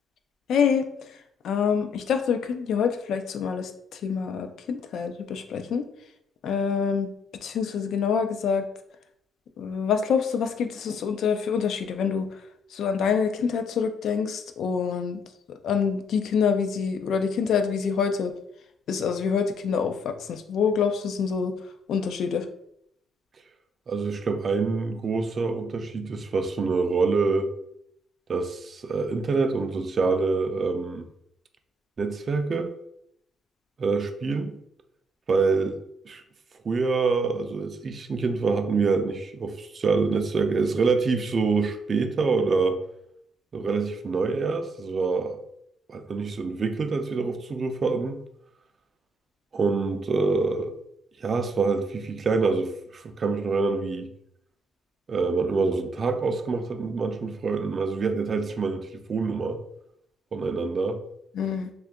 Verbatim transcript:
Hey, ähm, ich dachte, wir könnten ja heute vielleicht so mal das Thema Kindheit besprechen. Ähm, beziehungsweise genauer gesagt, was glaubst du, was gibt es so unter, für Unterschiede, wenn du so an deine Kindheit zurückdenkst und an die Kinder, wie sie, oder die Kindheit, wie sie heute ist, also wie heute Kinder aufwachsen. Wo glaubst du, sind so Unterschiede? Also ich glaube, ein großer Unterschied ist, was für eine Rolle das äh, Internet und soziale ähm, Netzwerke äh, spielen. Weil ich, früher, also als ich ein Kind war, hatten wir halt nicht auf soziale Netzwerke. Es ist relativ so später oder so relativ neu erst. Es war halt noch nicht so entwickelt, als wir darauf Zugriff hatten. Und äh, ja, es war halt viel, viel kleiner. Also ich kann mich noch erinnern, wie äh, man immer so einen Tag ausgemacht hat mit manchen Freunden. Also wir hatten ja teilweise schon mal eine Telefonnummer voneinander. Mhm.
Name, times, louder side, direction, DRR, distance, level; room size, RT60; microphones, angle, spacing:
voice 1, 0.5-0.8 1.4-5.8 6.4-7.1 7.4-8.6 9.6-12.3 12.7-15.2 15.6-18.3 18.9-21.5 21.9-22.5 61.4-61.7, left 6 dB, 75° left, 7 dB, 0.3 m, -26 dB
voice 2, 23.9-27.5 28.3-31.1 32.0-32.7 33.8-34.6 35.3-35.8 36.0-36.2 36.6-42.8 43.5-45.4 45.9-48.2 49.5-50.7 51.2-54.1 55.1-59.6 60.3-61.0, right 4 dB, 40° right, 7 dB, 0.3 m, -26 dB
2.7 x 2.4 x 3.5 m, 0.73 s
cardioid pair, 120°, 0 cm